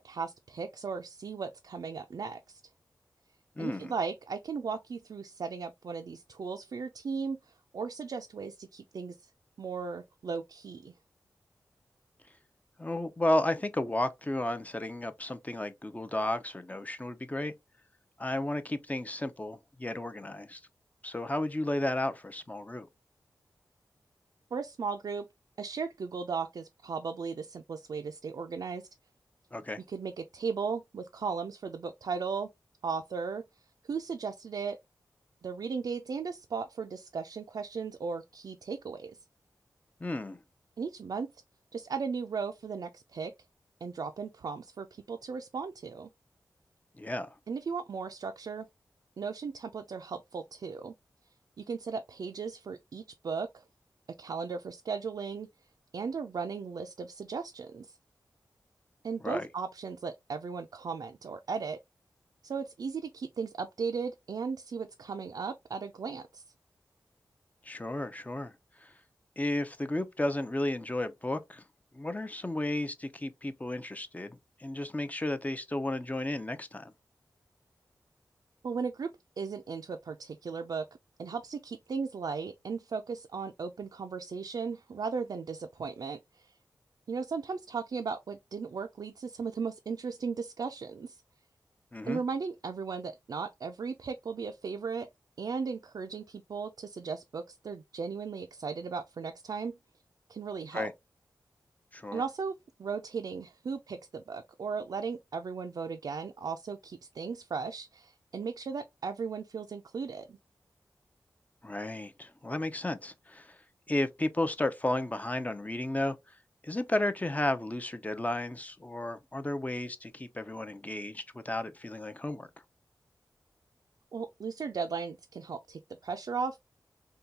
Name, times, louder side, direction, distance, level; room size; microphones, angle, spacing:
voice 1, 0.0-2.6 3.6-7.4 7.7-9.2 9.6-10.9 24.5-25.3 25.6-28.9 29.9-32.5 32.8-33.4 33.9-34.8 35.4-39.2 40.8-41.3 41.7-43.3 43.8-46.1 47.5-48.7 49.2-50.9 51.6-53.6 54.2-55.5 55.9-57.9 59.0-61.8 62.4-66.4 78.6-80.9 81.2-86.5 87.1-91.2 92.1-95.1 95.4-99.8 100.3-100.9 102.1-102.5 102.8-110.4 124.1-126.6, right 5 dB, 65° right, 0.4 m, -36 dB
voice 2, 3.6-3.9 12.8-17.5 18.2-20.6 21.0-22.9 29.5-29.8 40.0-40.4 47.0-47.3 59.2-59.5 67.6-68.5 68.8-68.9 69.4-71.6 71.9-76.9 91.9-92.2 100.7-100.9 101.9-102.2 111.6-113.6 113.9-116.2 116.6-122.5, left 1 dB, 20° left, 0.5 m, -33 dB
3.6 x 2.2 x 2.7 m
cardioid pair, 50°, 7 cm